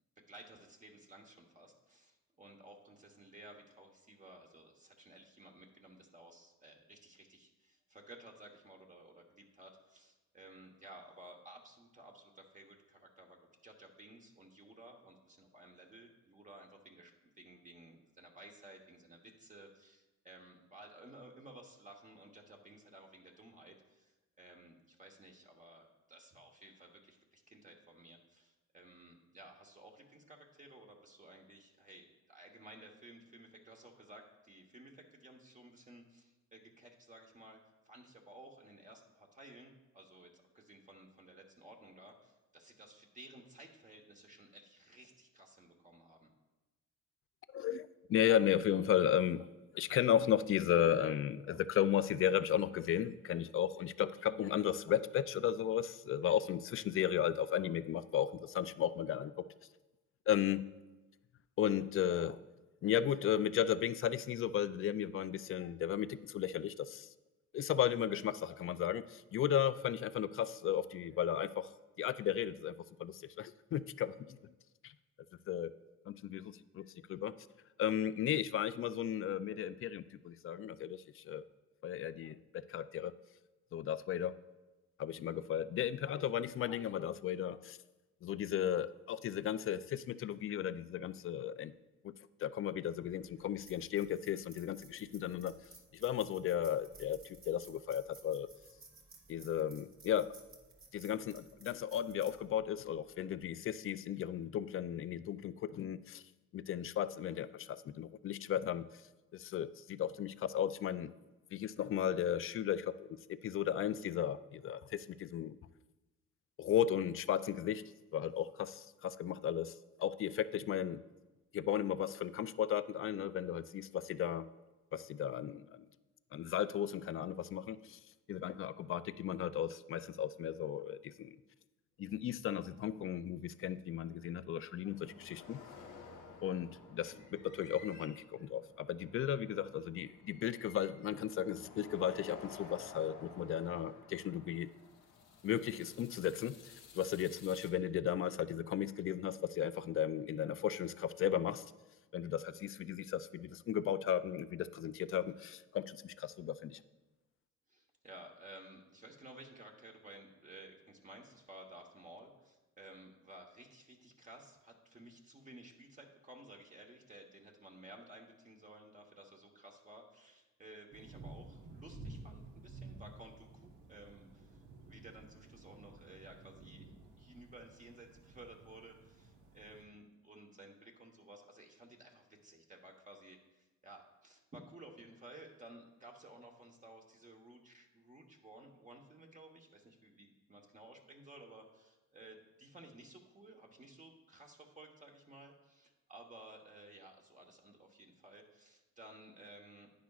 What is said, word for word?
Begleiter des Lebens lang schon fast. Und auch Prinzessin Lea, wie traurig sie war. Also es hat schon ehrlich jemand mitgenommen, der Star Wars äh, richtig, richtig vergöttert, sag ich mal, oder, oder geliebt hat. Ähm, ja, aber absoluter, absoluter Favorite-Charakter war, glaube ich, Jar Jar Binks und Yoda waren so ein bisschen auf einem Level. Yoda einfach wegen der, wegen, wegen seiner Weisheit, wegen seiner Witze. Ähm, war halt immer, immer was zu lachen und Jar Jar Binks halt einfach wegen der Dummheit. Ähm, ich weiß nicht, aber das war auf jeden Fall wirklich, wirklich Kindheit von mir. Ähm, ja, hast du auch Lieblingscharaktere oder bist du eigentlich, hey, allgemein der Film, die Filmeffekte, du hast auch gesagt, die Filmeffekte, die haben sich so ein bisschen äh, gecatcht, sage ich mal, fand ich aber auch in den ersten paar Teilen, also jetzt abgesehen von, von der letzten Ordnung da, dass sie das für deren Zeitverhältnisse schon ehrlich richtig krass hinbekommen haben. Ja, ja, ne, auf jeden Fall. Ähm, ich kenne auch noch diese ähm, The Clone Wars, die Serie habe ich auch noch gesehen, kenne ich auch. Und ich glaube, es gab noch ein anderes Red Batch oder sowas. Äh, War auch so eine Zwischenserie halt auf Anime gemacht, war auch interessant, ich habe mir auch mal gerne angeguckt. Ähm, und äh, ja gut, äh, mit Jar Jar Binks hatte ich es nie so, weil der mir war ein bisschen, der war mir dicken zu lächerlich. Das ist aber halt immer Geschmackssache, kann man sagen. Yoda fand ich einfach nur krass, äh, auf die, weil er einfach, die Art, wie der redet, ist einfach super lustig. Ich kann man nicht. Das ist, äh, kommt schon wieder lustig, lustig rüber. Ähm, nee, ich war eigentlich immer so ein äh, mehr der Imperium-Typ, muss ich sagen, ganz ehrlich. Ich äh, war ja eher die Bad-Charaktere. So Darth Vader habe ich immer gefeiert. Der Imperator war nicht so mein Ding, aber Darth Vader, so diese, auch diese ganze Sith-Mythologie oder diese ganze, äh, gut, da kommen wir wieder so gesehen zum Comics, die Entstehung der Sith und diese ganze Geschichten miteinander. Ich war immer so der, der Typ, der das so gefeiert hat, weil diese, ja, diese ganzen, ganze Orden, wie er aufgebaut ist, oder auch wenn du die Sith siehst in ihren dunklen, in den dunklen Kutten mit den schwarzen, mit, der, schwarz, mit den roten Lichtschwertern, das, das sieht auch ziemlich krass aus. Ich meine, wie hieß nochmal der Schüler, ich glaube, in Episode eins, dieser, dieser Sith mit diesem rot und schwarzen Gesicht, war halt auch krass, krass gemacht alles. Auch die Effekte, ich meine, die bauen immer was von Kampfsportarten ein, ne? Wenn du halt siehst, was sie da, was sie da an, an, an Saltos und keine Ahnung was machen. Diese ganze Akrobatik, die man halt aus, meistens aus mehr so äh, diesen, diesen Eastern, also Hongkong-Movies kennt, die man gesehen hat, oder Shaolin und solche Geschichten. Und das wird natürlich auch nochmal einen Kick oben drauf. Aber die Bilder, wie gesagt, also die, die Bildgewalt, man kann sagen, es ist bildgewaltig ab und zu, was halt mit moderner Technologie möglich ist umzusetzen. Du hast ja jetzt zum Beispiel, wenn du dir damals halt diese Comics gelesen hast, was du einfach in, deinem, in deiner Vorstellungskraft selber machst, wenn du das halt siehst, wie die sich das, wie die das umgebaut haben, wie die das präsentiert haben, kommt schon ziemlich krass rüber, finde ich. Ja, ähm, ich weiß genau, welchen Charakter du bei, äh, übrigens meinst. Das war Darth Maul. Ähm, war richtig, richtig krass. Hat für mich zu wenig Spielzeit bekommen, sage ich ehrlich. Der, den hätte man mehr mit einbeziehen sollen, dafür, dass er so krass war. Äh, wen ich aber auch lustig fand, ein bisschen, war Count Dooku. Ähm, wie der dann zum Schluss auch noch äh, ja quasi hinüber ins Jenseits befördert wurde. Ähm, und sein Blick und sowas. Also ich fand ihn einfach witzig. Der war quasi, ja, war cool auf jeden Fall. Dann gab es ja auch noch von Star Wars diese Rouge, Rouge One, One-Filme, glaube ich. Ich weiß nicht, wie, wie man es genau aussprechen soll, aber äh, die fand ich nicht so cool. Habe ich nicht so krass verfolgt, sage ich mal. Aber äh, ja, so alles andere auf jeden Fall. Dann ähm,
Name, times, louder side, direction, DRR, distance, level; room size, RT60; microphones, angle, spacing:
voice 1, 0.3-17.1 17.4-37.6 37.8-46.3 157.7-199.9, right 1 dB, 25° right, 1 dB, 1.2 m, -56 dB
voice 2, 47.5-49.5 49.7-59.4 60.3-60.6 61.6-62.4 62.8-67.1 67.5-71.7 72.0-74.4 74.8-74.9 75.5-75.7 76.1-77.3 77.8-81.4 81.8-83.1 83.7-84.3 85.0-87.8 88.2-91.7 92.4-95.5 95.9-98.5 99.3-100.4 100.9-106.2 106.5-108.9 109.3-111.1 111.5-115.6 116.6-117.8 118.1-119.7 120.0-121.0 121.5-124.5 124.9-125.9 126.3-128.0 128.3-131.4 132.0-135.6 136.4-144.7 145.4-151.6 152.1-156.8, left 10 dB, 45° left, 15 dB, 0.4 m, -35 dB
sound 1, 93.1-103.5, right 3 dB, 45° right, 1.9 m, -59 dB
sound 2, 134.9-147.7, left 5 dB, 90° left, 1.1 m, -54 dB
sound 3, 170.9-179.8, right 2 dB, 80° right, 1.3 m, -53 dB
10.0 x 9.5 x 2.4 m, 1.1 s
cardioid pair, 90°, 30 cm